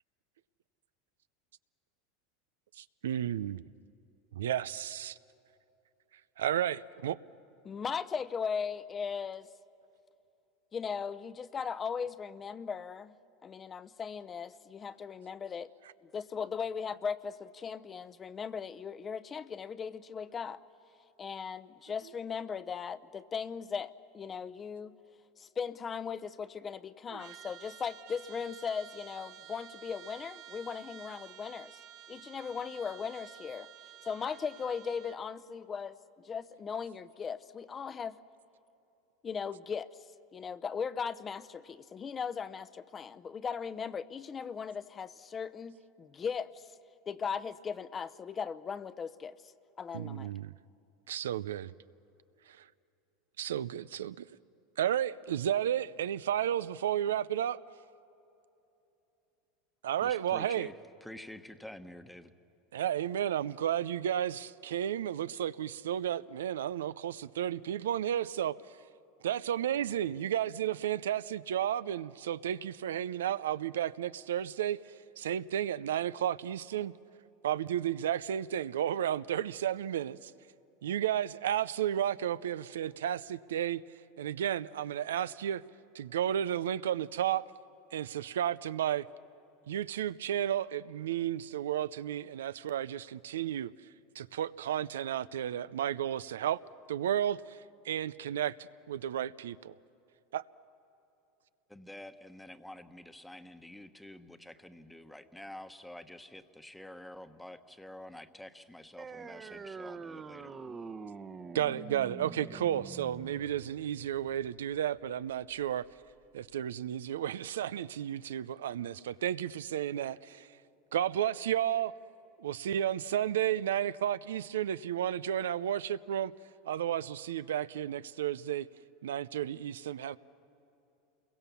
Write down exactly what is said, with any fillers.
Mm, yes. All right. Well, my takeaway is, you know, you just got to always remember, I mean, and I'm saying this, you have to remember that this, well, the way we have breakfast with champions, remember that you're, you're a champion every day that you wake up. And just remember that the things that, you know, you spend time with is what you're going to become. So just like this room says, you know, born to be a winner, we want to hang around with winners. Each and every one of you are winners here. So my takeaway, David, honestly, was just knowing your gifts. We all have, you know, gifts. You know, God, we're God's masterpiece, and he knows our master plan. But we got to remember, each and every one of us has certain gifts that God has given us. So we got to run with those gifts. I land my mic. So good. So good, so good. All right, is that it? Any finals before we wrap it up? All right, well, hey. Appreciate your time here, David. Yeah, amen. I'm glad you guys came. It looks like we still got, man, I don't know, close to thirty people in here. So that's amazing. You guys did a fantastic job. And so thank you for hanging out. I'll be back next Thursday. Same thing at nine o'clock Eastern. Probably do the exact same thing. Go around thirty-seven minutes. You guys absolutely rock. I hope you have a fantastic day. And again, I'm going to ask you to go to the link on the top and subscribe to my YouTube channel. It means the world to me, and that's where I just continue to put content out there that my goal is to help the world and connect with the right people. I did that, and then it wanted me to sign into YouTube, which I couldn't do right now, so I just hit the share arrow, box arrow, and I text myself a message, so I'll do it later. Got it, got it. Okay, cool. So maybe there's an easier way to do that, but I'm not sure if there is an easier way to sign into YouTube on this. But thank you for saying that. God bless y'all. We'll see you on Sunday, nine o'clock Eastern, if you want to join our worship room. Otherwise, we'll see you back here next Thursday, nine thirty Eastern. Have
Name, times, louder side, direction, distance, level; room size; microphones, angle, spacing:
voice 1, 2.8-3.7 4.3-5.2 6.4-7.1 27.1-27.2 49.9-50.5 51.1-51.7 52.6-52.7 53.4-54.3 54.8-57.6 59.8-60.7 62.7-68.6 69.2-74.8 75.2-76.9 77.4-80.3 80.8-83.8 84.2-85.6 85.9-87.5 87.9-89.1 89.7-93.7 94.1-96.6 96.9-97.6 97.8-98.5 98.9-99.8 100.3-100.4 111.5-115.9 116.3-120.5 120.9-121.9 122.4-126.3 126.7-128.7 129.0-130.2, right 10 dB, 90° right, 0.5 m, -32 dB
voice 2, 7.6-9.5 10.7-13.1 13.4-15.7 16.1-20.6 21.2-25.0 25.4-31.8 32.1-33.7 34.0-36.0 36.2-38.2 39.2-39.9 40.3-46.7 47.1-49.3 49.8-50.3, left 6 dB, 25° left, 0.7 m, -38 dB
Trumpet, 27.2-35.2, right 12 dB, 55° right, 1.2 m, -52 dB
voice 3, 60.0-60.8 61.0-62.3 101.7-110.5, left 1 dB, 5° left, 1.1 m, -48 dB
sound 1, 109.0-116.0, right 5 dB, 25° right, 1.0 m, -46 dB
28.5 x 22.5 x 7.0 m
supercardioid pair, 110°, 0 cm